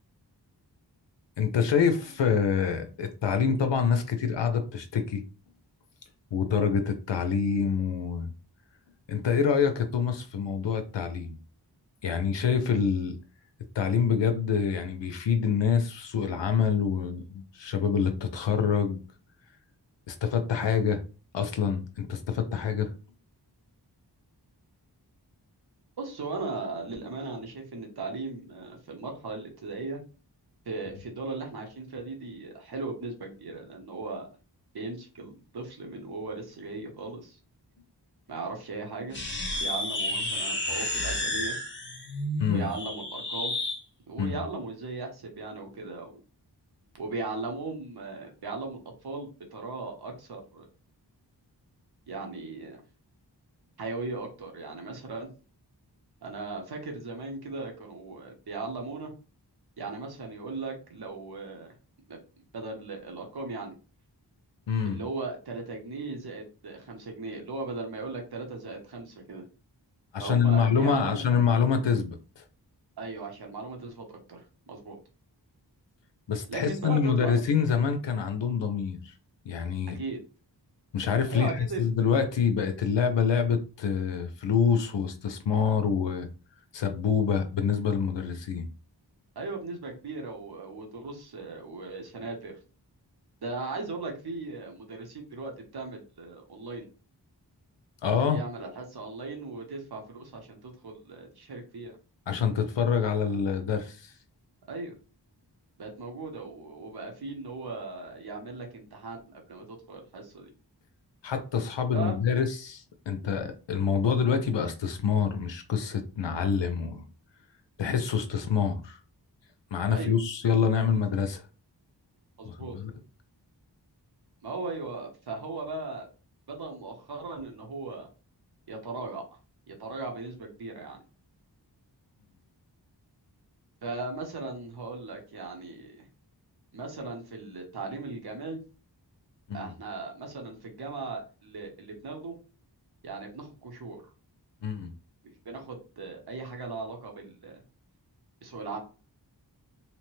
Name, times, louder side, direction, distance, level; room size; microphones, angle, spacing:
voice 1, 1.4-5.2 6.3-8.3 9.1-11.4 12.0-13.1 13.8-19.0 20.1-21.0 21.3-22.9 42.4-42.7 44.2-44.4 64.7-65.0 70.1-72.4 76.3-79.1 79.5-80.0 80.9-86.3 86.7-88.7 98.0-98.4 102.3-104.1 111.2-117.0 117.8-119.0 119.7-121.4 122.5-122.9 139.5-139.7 144.6-144.9, left 6 dB, 85° left, 0.5 m, -26 dB
voice 2, 26.0-30.0 30.7-34.3 34.7-37.4 38.3-39.2 39.6-41.6 42.5-43.5 44.1-46.2 47.0-50.7 52.1-52.8 53.8-55.3 56.2-59.1 59.8-61.7 62.1-62.2 62.5-63.7 64.8-69.4 70.2-71.2 73.0-75.0 76.5-77.3 79.9-80.2 81.3-81.9 89.4-92.5 93.4-96.9 98.0-101.9 104.7-104.9 105.8-110.5 111.9-112.2 119.9-120.2 120.9-121.0 122.4-122.7 124.4-126.1 126.5-128.1 128.7-129.2 129.7-131.0 133.8-136.1 136.7-138.6 139.5-142.3 143.0-144.0 145.4-147.6 148.4-148.8, right 3 dB, 60° right, 0.9 m, -38 dB
sound 1, 39.1-43.8, left 1 dB, 25° left, 0.7 m, -31 dB
2.9 x 2.1 x 3.0 m
wide cardioid pair, 50°, 42 cm